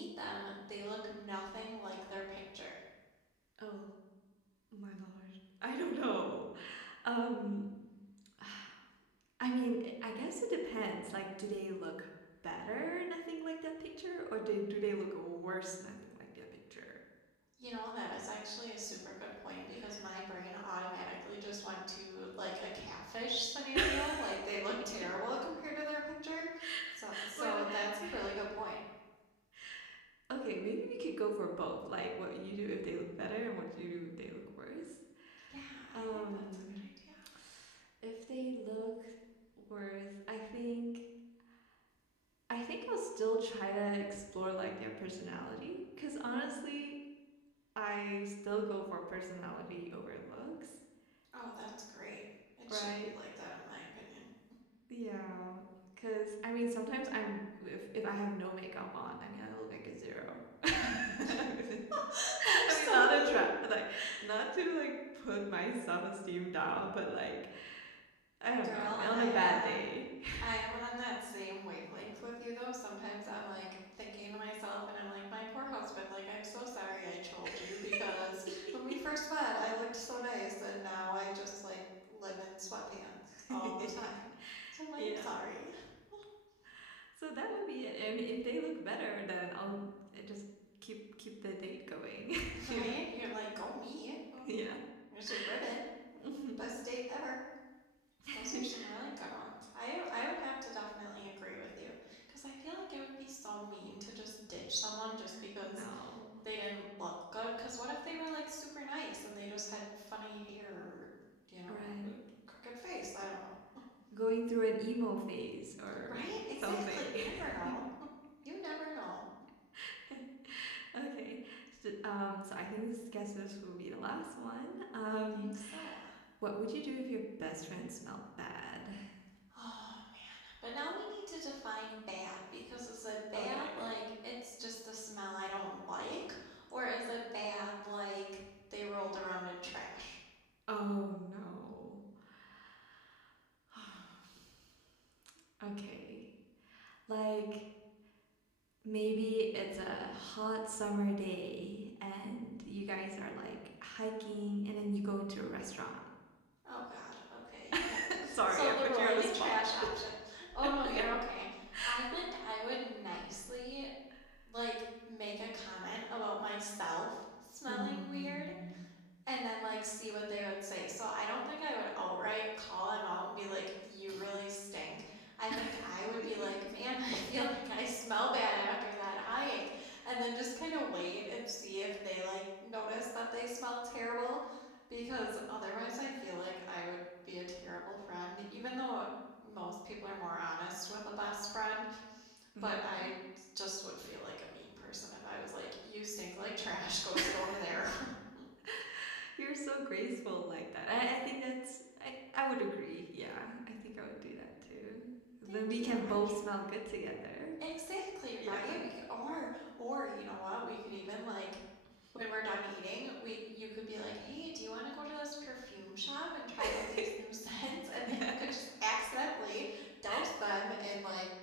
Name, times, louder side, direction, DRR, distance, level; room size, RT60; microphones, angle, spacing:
voice 1, 0.0-2.8 17.6-26.7 27.0-28.8 35.5-36.4 36.8-37.3 46.3-46.6 51.3-52.2 52.6-54.3 61.2-61.4 61.9-63.5 64.0-64.2 68.6-69.8 70.4-73.7 73.9-81.8 82.1-84.1 84.7-86.2 92.6-94.5 95.1-95.8 96.6-97.5 98.3-106.2 106.4-111.1 111.5-112.1 112.5-113.6 116.0-117.8 118.4-119.2 125.1-126.2 129.5-138.4 138.7-140.2 156.6-158.0 158.3-163.9 164.5-164.7 165.1-169.0 169.3-189.1 189.4-198.5 205.4-206.2 206.4-206.6 207.6-211.5 212.1-221.3, right 1 dB, 15° right, -4 dB, 0.7 m, -42 dB
voice 2, 3.6-3.9 4.7-7.7 8.4-8.8 9.4-12.1 12.4-16.1 16.3-16.8 19.8-20.1 23.7-24.4 26.6-28.3 29.5-30.0 30.3-34.9 35.2-35.6 35.9-36.8 37.3-39.1 39.6-41.0 42.5-47.0 47.8-50.7 52.7-53.6 54.9-55.6 56.0-61.8 62.4-68.0 68.4-70.5 77.4-78.0 78.7-78.8 83.3-83.9 84.4-85.4 86.6-90.4 90.8-93.0 94.4-94.8 95.3-95.6 96.2-96.6 98.2-99.0 105.6-106.5 111.7-112.2 114.1-116.3 116.6-117.5 119.7-129.2 133.3-133.6 140.7-143.3 143.7-144.5 145.6-146.3 146.7-147.7 148.8-155.9 157.7-159.5 161.7-162.0 164.1-164.2 167.7-168.9 174.1-174.3 175.5-175.9 176.2-176.3 192.5-193.1 197.1-197.6 198.6-205.2 205.4-207.6 208.4-208.8 212.0-212.1 216.6-217.2 218.2-218.3 220.1-220.3, right 3 dB, 85° right, 3 dB, 0.4 m, -39 dB
3.2 x 2.7 x 4.2 m, 1.1 s
head